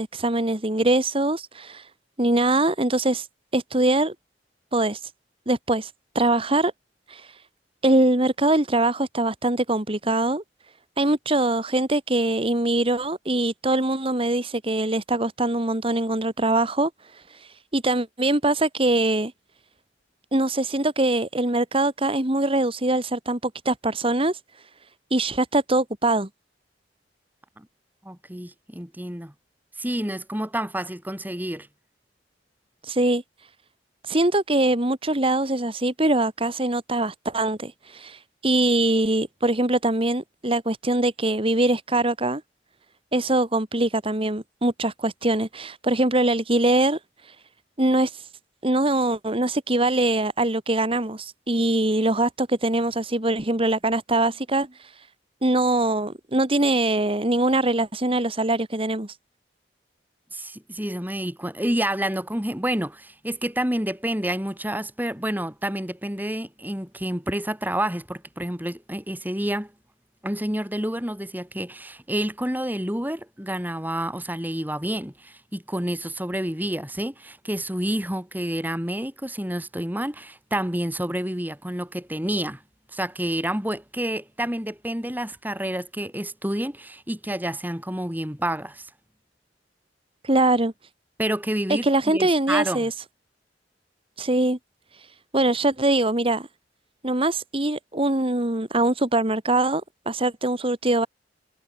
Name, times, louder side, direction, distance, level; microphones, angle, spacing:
voice 1, 0.0-1.9 2.2-3.3 3.5-4.1 4.7-5.1 5.5-6.7 7.1-7.4 7.8-10.4 11.0-19.3 20.3-24.7 25.1-26.3 32.8-33.2 34.0-42.4 43.1-47.4 47.8-48.3 48.6-55.1 55.4-59.2 90.2-90.7 91.8-93.0 94.2-94.6 94.9-96.5 97.0-101.1, right 2 dB, 30° right, 2.2 m, -23 dB
voice 2, 28.0-29.3 29.8-31.7 60.3-69.7 70.2-82.6 82.9-88.9 91.2-92.9, right 1 dB, 10° right, 7.0 m, -29 dB
head